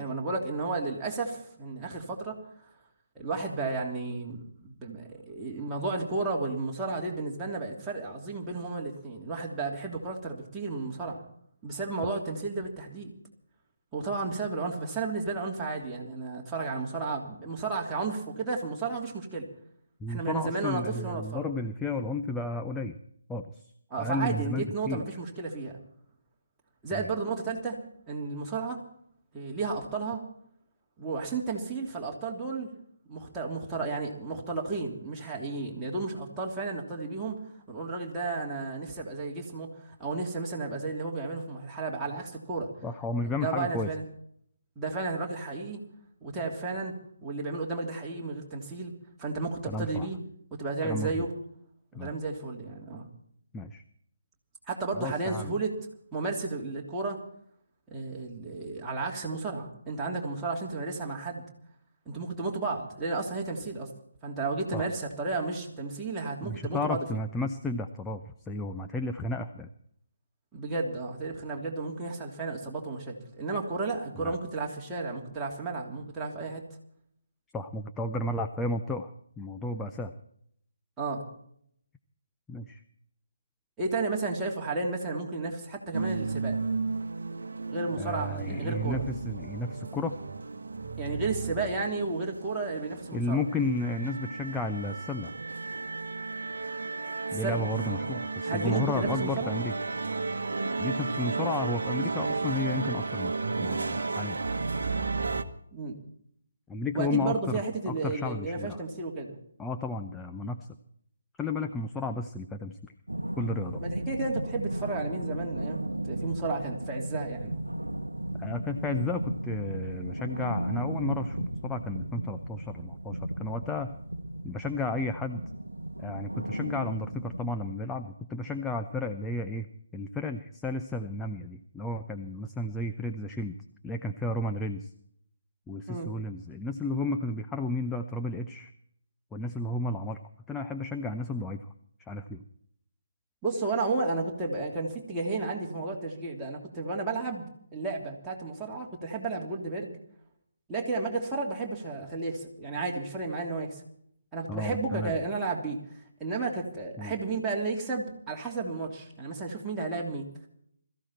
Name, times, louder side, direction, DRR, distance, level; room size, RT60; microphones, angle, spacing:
voice 1, 0.0-2.4 3.1-11.2 11.6-13.1 13.9-19.5 20.1-21.4 23.9-25.7 26.8-27.8 28.1-28.8 29.3-30.2 31.0-32.7 33.1-37.4 37.7-42.7 43.4-44.0 44.8-45.8 46.2-46.9 47.2-48.9 49.2-50.2 50.5-51.3 51.9-53.0 54.7-55.7 56.1-57.2 57.9-61.4 62.1-63.9 64.2-67.0 70.5-76.6 81.0-81.2 83.8-86.6 87.7-89.1 91.0-93.4 97.4-98.0 98.5-99.5 105.7-106.0 106.9-109.4 113.7-117.6 135.9-136.1 143.4-147.4 147.7-150.0 150.7-153.8 154.3-155.8 156.2-160.3, right 3 dB, 10° right, -3 dB, 3.1 m, -33 dB
voice 2, 20.0-23.0 23.3-23.5 24.0-25.0 26.9-27.1 42.8-43.9 49.6-50.1 50.8-51.3 51.9-52.1 53.5-53.8 54.9-55.5 64.7-64.9 66.4-69.7 74.2-74.4 77.5-79.1 79.4-80.1 82.5-82.8 88.0-90.1 93.1-95.3 97.3-99.7 100.8-104.4 106.7-108.8 109.6-110.7 111.4-112.7 113.4-113.8 118.4-123.9 124.4-125.4 126.0-129.7 129.9-133.5 133.8-134.9 135.7-138.7 139.3-140.2 140.5-141.6 142.1-142.4 154.5-155.2 157.0-157.1, left 2 dB, 5° left, 5 dB, 0.7 m, -33 dB
sound 1, 85.9-105.4, right 3 dB, 55° right, 1.2 m, -33 dB
sound 2, 113.1-127.5, right 1 dB, 80° right, 0.9 m, -35 dB
21.5 x 15.0 x 4.3 m, 0.67 s
figure-of-eight pair, 145°, 0 cm